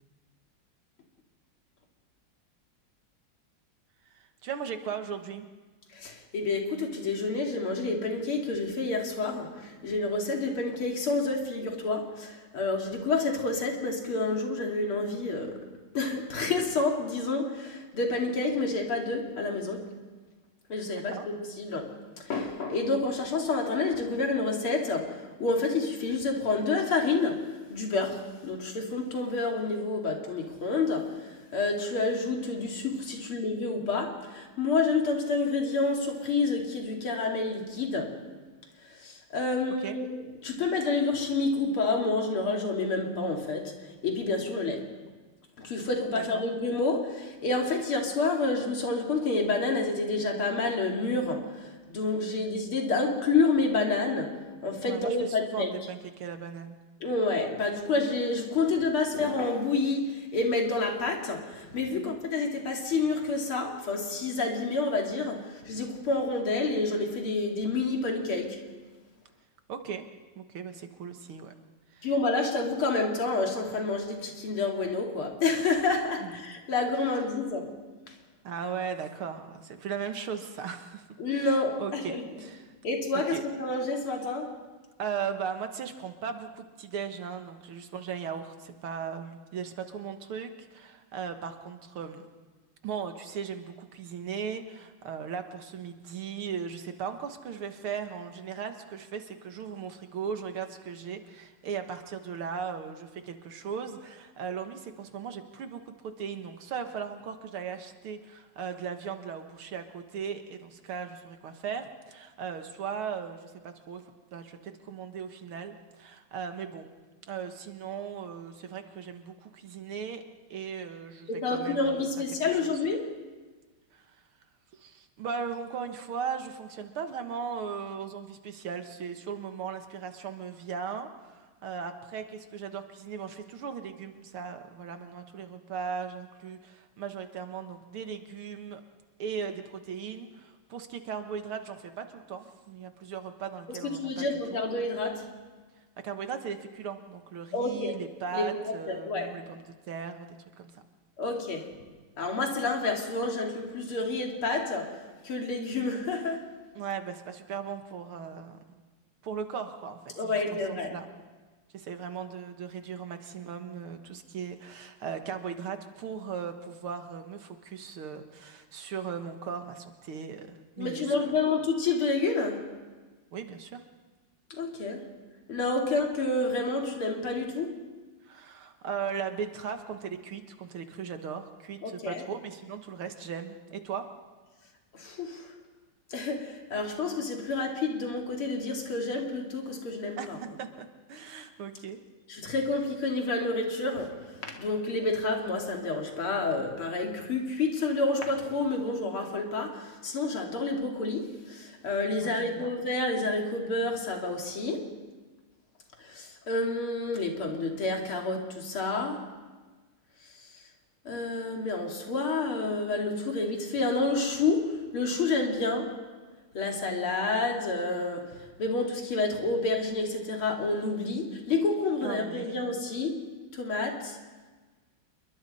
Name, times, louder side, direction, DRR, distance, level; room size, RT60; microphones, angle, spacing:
voice 1, 4.1-5.5 21.1-21.3 39.8-40.0 46.1-46.5 54.8-56.8 61.9-62.2 69.7-70.1 70.4-71.5 71.9-72.1 76.2-76.3 78.4-82.7 83.3-83.4 85.0-92.3 92.8-114.0 114.3-116.9 117.3-120.2 120.5-122.1 122.5-122.7 123.9-124.2 124.7-138.8 139.2-144.6 146.0-150.3 150.6-150.8 156.8-158.6 159.2-161.1 161.7-171.3 173.3-173.8 178.2-184.1 190.2-190.3 190.6-192.0 202.2-202.7 222.0-222.7, right 7 dB, 85° right, 7 dB, 2.3 m, -38 dB
voice 2, 5.9-15.7 15.9-20.0 20.7-38.2 38.8-44.9 45.6-55.8 57.0-68.6 72.0-77.7 78.1-78.2 81.2-82.5 82.8-84.6 121.3-123.2 143.7-145.3 147.5-148.0 148.3-149.4 151.2-151.7 152.2-156.5 160.2-161.0 170.8-172.8 174.5-175.1 175.5-177.8 181.8-182.2 184.9-185.5 186.1-190.6 192.3-204.9 206.0-209.3 210.2-210.6 211.0-216.0 216.5-224.2, left 3 dB, 85° left, 1 dB, 3.4 m, -29 dB
28.0 x 22.0 x 4.3 m, 1.3 s
omnidirectional pair, 2.3 m